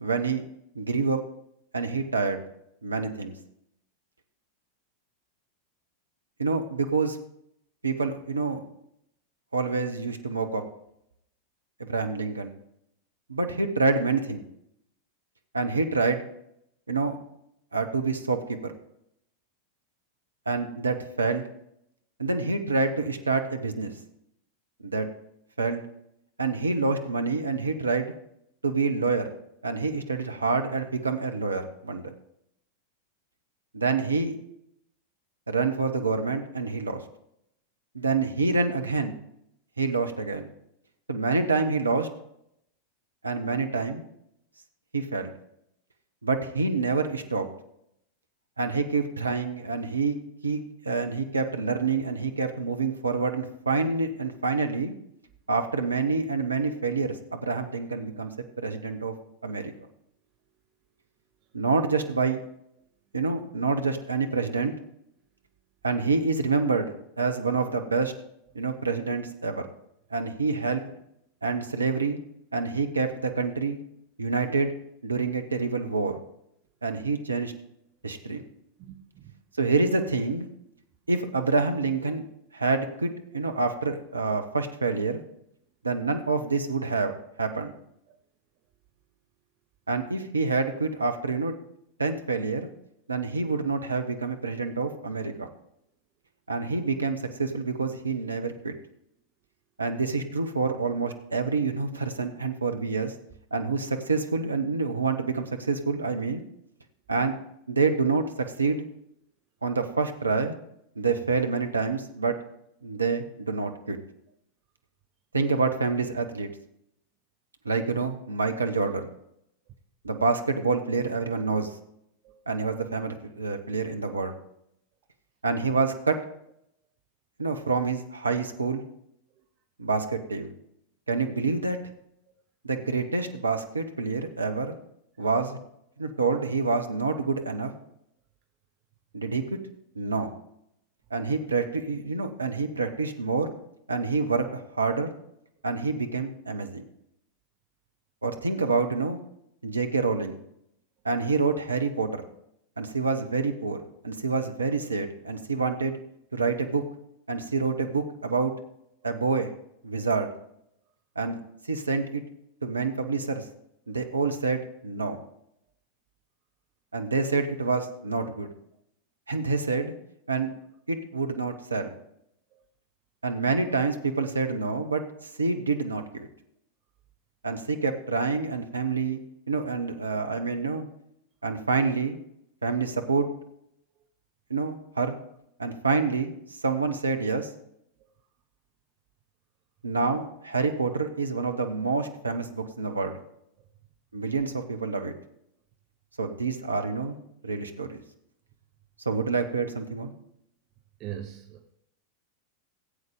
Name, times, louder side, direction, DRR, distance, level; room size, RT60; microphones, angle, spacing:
voice 1, 0.0-0.4 0.7-1.2 1.7-2.4 2.8-3.3 6.4-7.2 7.8-8.6 9.5-10.6 11.8-12.5 13.3-14.4 15.5-16.3 16.9-17.2 17.7-18.7 20.5-21.4 22.2-23.9 24.8-25.1 25.6-25.9 26.4-28.1 28.6-29.3 29.6-32.1 33.7-34.3 35.5-37.0 37.9-39.1 39.8-40.5 41.1-42.1 43.2-44.0 44.9-45.3 46.2-47.5 48.6-50.2 50.4-50.6 50.8-54.9 55.5-58.3 58.6-59.1 59.4-59.7 61.5-62.4 63.1-64.7 65.8-68.1 68.5-69.7 70.1-71.0 71.4-72.2 72.5-73.8 74.2-74.7 75.0-76.2 76.8-77.5 78.0-78.4 79.6-80.5 81.1-82.2 82.5-85.2 85.8-87.7 89.9-91.5 92.0-92.7 93.1-95.5 96.5-98.7 99.8-103.1 103.5-106.4 107.1-107.3 107.7-108.8 109.6-110.5 111.0-112.4 112.8-114.0 115.3-116.5 117.6-119.1 120.0-121.7 122.5-124.3 125.4-126.2 127.4-128.8 129.8-130.5 131.1-131.8 132.6-134.8 135.2-135.6 136.0-137.7 139.1-139.4 139.9-140.3 141.1-143.5 143.9-145.1 145.6-146.9 148.2-149.2 149.6-150.4 151.0-152.2 152.8-156.0 156.3-156.8 157.3-158.5 159.0-159.5 159.8-160.3 161.2-161.4 161.7-162.2 162.6-163.4 163.9-165.2 166.9-168.5 169.3-169.9 170.3-170.5 170.9-172.0 173.2-176.3 177.4-179.2 179.5-180.9 181.4-182.2 182.6-183.3 184.5-185.2 185.6-186.3 186.6-187.5 189.8-193.2 194.1-195.1 196.2-197.2 197.4-198.0 199.0-200.1, right 4 dB, 80° right, 6 dB, 1.0 m, -27 dB
voice 2, 78.8-79.3 122.2-122.4 160.0-160.1 185.7-185.8 201.0-201.7, right 11 dB, 40° right, 6 dB, 0.9 m, -41 dB
16.0 x 8.1 x 3.7 m, 0.78 s
figure-of-eight pair, 90°, 0 cm